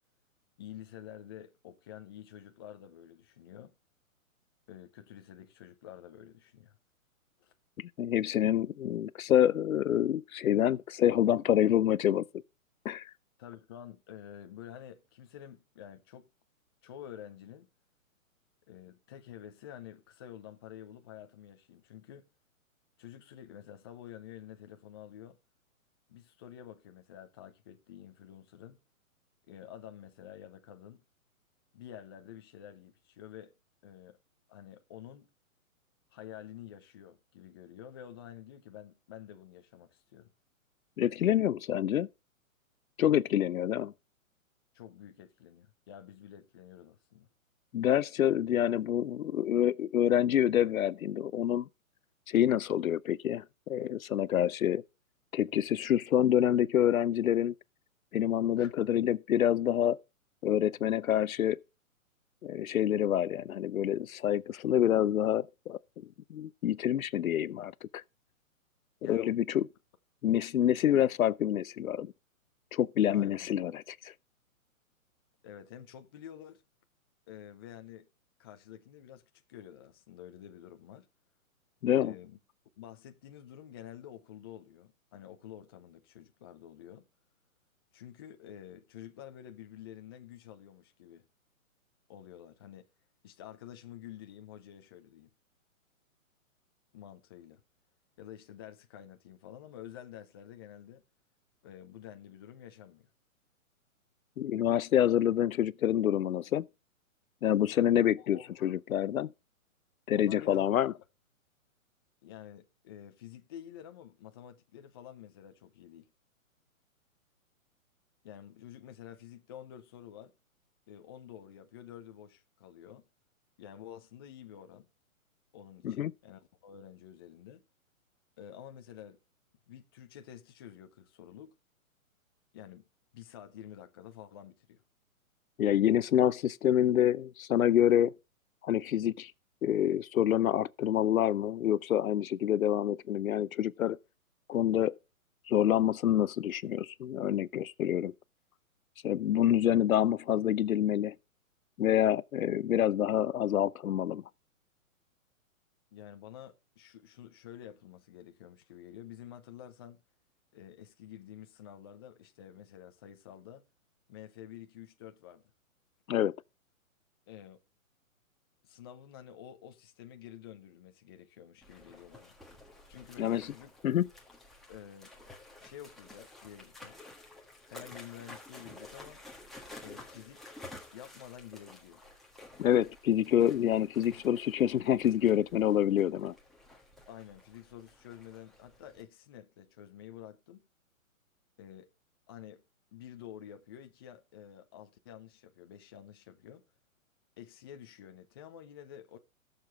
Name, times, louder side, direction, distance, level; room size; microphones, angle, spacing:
voice 1, 0.6-3.8 4.7-6.8 7.4-7.5 13.4-16.3 16.8-17.7 18.7-22.3 23.0-25.4 26.1-28.8 29.5-31.0 31.7-33.5 33.8-34.2 34.5-35.3 36.1-40.3 44.7-47.3 58.6-59.0 69.0-69.3 73.1-73.5 75.4-76.6 77.3-78.1 78.4-81.1 82.0-82.4 82.8-87.1 87.9-91.3 92.1-92.9 93.2-95.3 96.9-97.6 98.2-101.0 101.6-103.1 108.2-108.7 110.1-111.0 112.2-116.1 118.2-120.3 120.9-123.1 123.6-124.9 125.5-127.6 128.4-129.2 129.7-131.5 132.5-132.9 133.1-134.8 155.9-160.0 160.5-163.7 164.1-165.4 167.3-167.6 168.6-172.3 172.9-173.7 174.7-175.1 175.6-177.0 177.7-179.2 179.8-180.5 180.9-182.0 187.1-190.7 191.6-191.9 192.3-192.6 192.9-196.6 197.4-199.2, left 10 dB, 20° left, 0.5 m, -49 dB
voice 2, 7.8-12.2 12.8-13.0 41.0-42.1 43.0-43.9 47.7-51.7 52.3-54.8 55.3-57.5 58.1-60.0 60.4-61.6 62.4-65.8 66.3-68.0 69.1-69.6 70.2-72.1 72.7-74.1 81.8-82.1 104.4-106.7 107.4-109.3 110.1-110.9 125.8-126.1 135.6-138.1 138.6-139.3 139.6-144.0 144.5-145.0 145.5-148.1 149.0-151.1 151.8-154.2 166.1-166.3 173.2-173.4 173.8-174.1 182.6-186.3, left 11 dB, 80° left, 0.6 m, -27 dB
sound 1, 171.6-189.0, left 2 dB, ahead, 1.4 m, -52 dB
17.5 x 6.8 x 3.4 m
hypercardioid pair, 150°, 41 cm